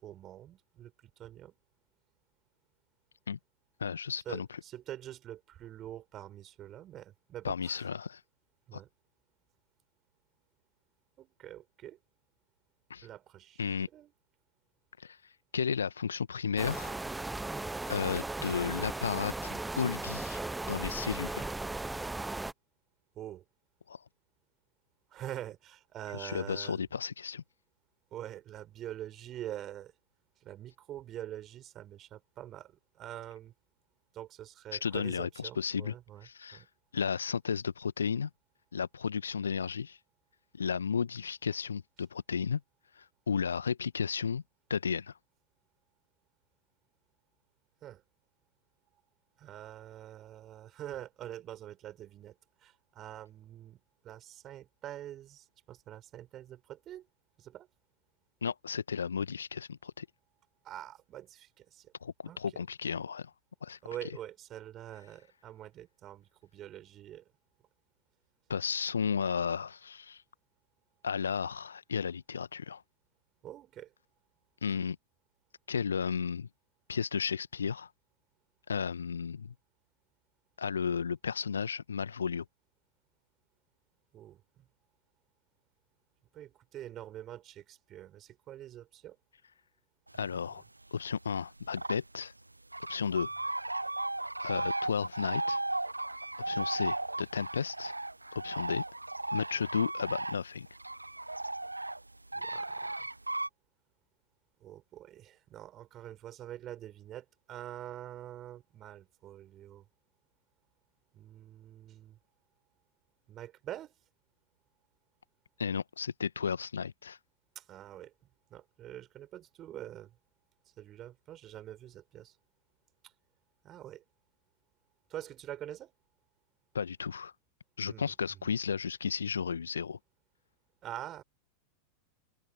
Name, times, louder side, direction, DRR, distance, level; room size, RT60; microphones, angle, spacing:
voice 1, 0.0-1.6 4.2-7.9 8.7-8.9 11.2-12.0 13.0-14.1 23.2-23.4 25.1-26.8 28.1-29.9 30.4-33.5 34.1-36.7 37.0-37.1 47.8-48.0 49.4-57.1 57.4-57.7 60.6-61.9 62.3-62.7 63.8-67.2 73.4-73.9 84.1-84.7 86.3-89.2 90.1-90.6 102.3-103.1 104.6-109.9 111.1-112.2 113.3-113.9 117.6-118.1 118.5-120.1 120.8-122.4 123.6-124.0 125.1-125.9 127.9-128.5 130.8-131.2, right 12 dB, 30° right, 6.8 m, -45 dB
voice 2, 3.8-4.5 7.4-8.2 8.7-8.8 12.9-13.1 13.6-13.9 15.0-15.2 15.5-16.9 17.9-20.4 20.7-21.4 23.9-24.0 26.1-27.4 34.7-35.9 36.2-36.6 36.9-38.3 38.7-40.0 40.5-42.6 43.0-44.4 44.7-45.1 58.4-60.0 62.0-63.3 63.6-63.8 68.5-70.2 71.0-72.8 74.6-75.0 75.7-76.5 76.9-77.9 78.7-79.5 80.6-82.4 90.1-90.6 90.9-92.3 92.9-93.3 94.4-95.6 96.5-97.9 98.3-98.8 99.3-100.7 115.6-117.2 126.7-127.3 127.8-130.0, left 6 dB, 70° left, 1.5 m, -33 dB
Air tone Rain London Night, 16.6-22.5, right 2 dB, 5° right, 1.1 m, -37 dB
sound 1, 90.1-90.6 91.0-92.0 92.3-92.4 92.7-103.5, right 2 dB, 85° right, 0.6 m, -36 dB
open air
figure-of-eight pair, 90°, 0 cm